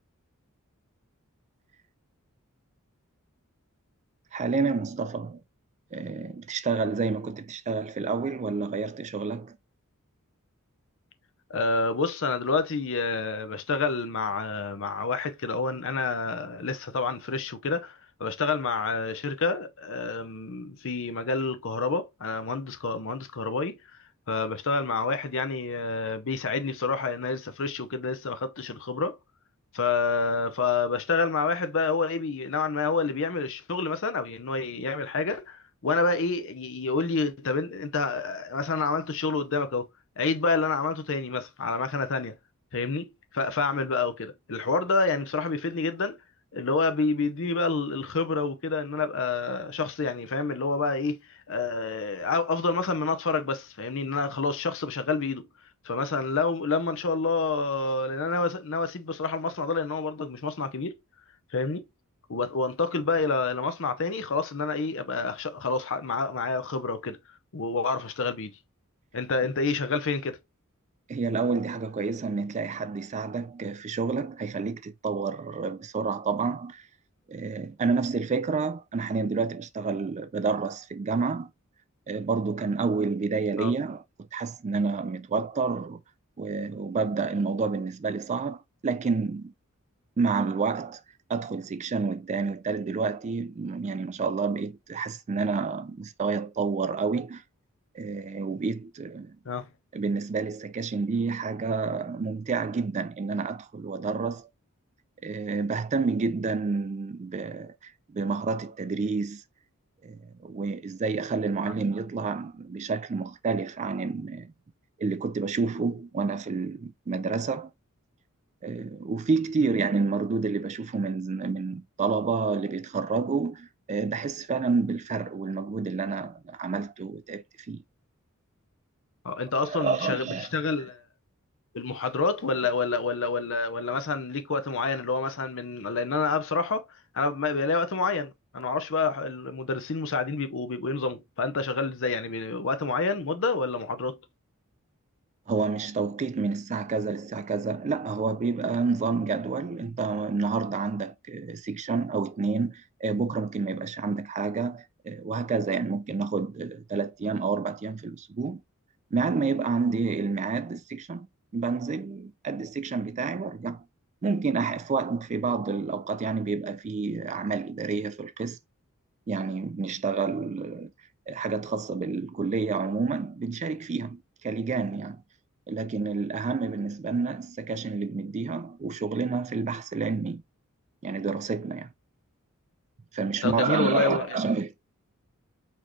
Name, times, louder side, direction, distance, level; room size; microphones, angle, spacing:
voice 1, 4.3-5.4 5.9-9.6 71.1-76.8 77.3-81.5 82.1-86.0 86.4-89.5 90.2-91.0 91.3-97.4 97.9-99.4 99.9-104.5 105.2-109.4 110.0-114.5 115.0-117.7 118.6-127.8 129.5-130.5 145.5-158.6 159.1-161.3 161.5-163.9 164.2-168.6 169.3-170.9 171.3-175.2 175.7-180.4 181.0-181.9 183.1-184.7, right 4 dB, 30° right, 0.3 m, -29 dB
voice 2, 11.5-23.8 24.3-29.2 29.7-39.9 40.2-42.4 42.7-43.1 43.3-46.2 46.5-51.2 51.5-55.4 55.8-60.9 61.5-61.8 62.3-67.2 67.5-68.5 69.1-70.4 83.6-83.7 99.5-99.7 119.6-119.7 129.2-131.0 131.7-136.9 137.1-144.2 183.4-184.4, left 4 dB, 60° left, 0.7 m, -28 dB
4.3 x 3.1 x 3.4 m
head